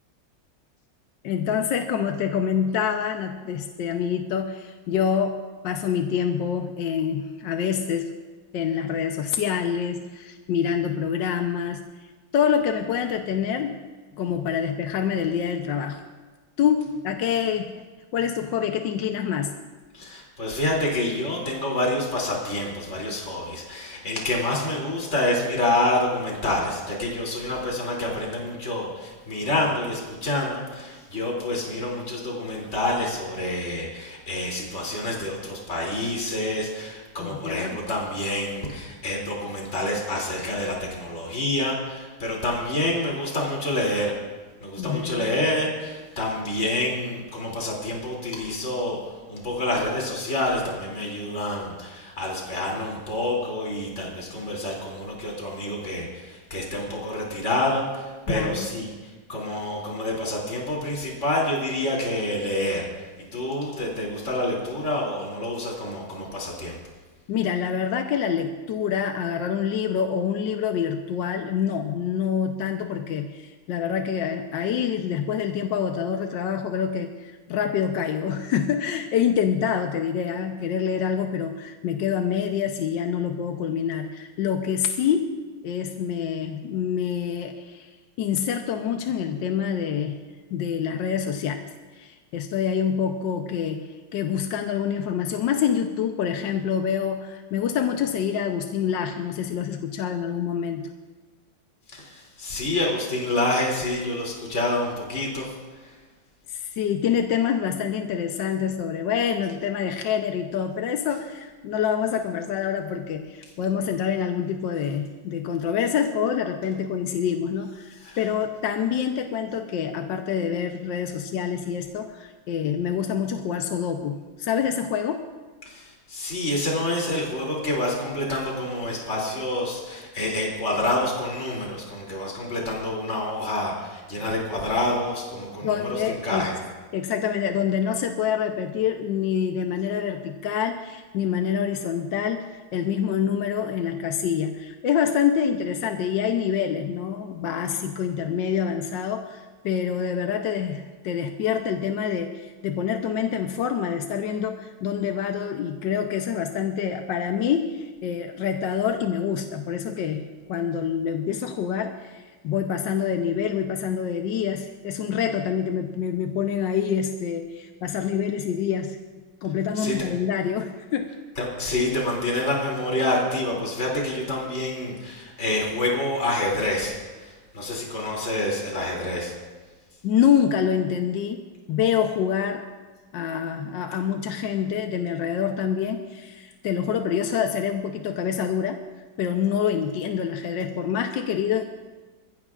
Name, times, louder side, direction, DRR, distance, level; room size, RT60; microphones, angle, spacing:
voice 1, 1.2-8.1 8.5-11.8 12.3-13.8 14.2-16.0 16.6-17.8 18.1-19.5 37.2-37.8 44.8-45.3 58.3-58.7 67.3-85.3 85.6-87.9 88.2-90.2 90.5-100.9 106.5-125.3 135.6-136.5 136.9-169.0 169.4-171.2 180.0-181.4 181.7-182.7 183.1-188.8 189.2-191.6, left 8 dB, 75° left, 5 dB, 1.5 m, -26 dB
voice 2, 19.9-44.2 44.6-66.8 101.9-105.9 118.0-118.2 125.7-136.6 169.7-170.0 171.4-179.4, left 1 dB, 35° left, -2 dB, 3.2 m, -27 dB
27.0 x 15.5 x 2.5 m, 1.4 s
omnidirectional pair, 2.0 m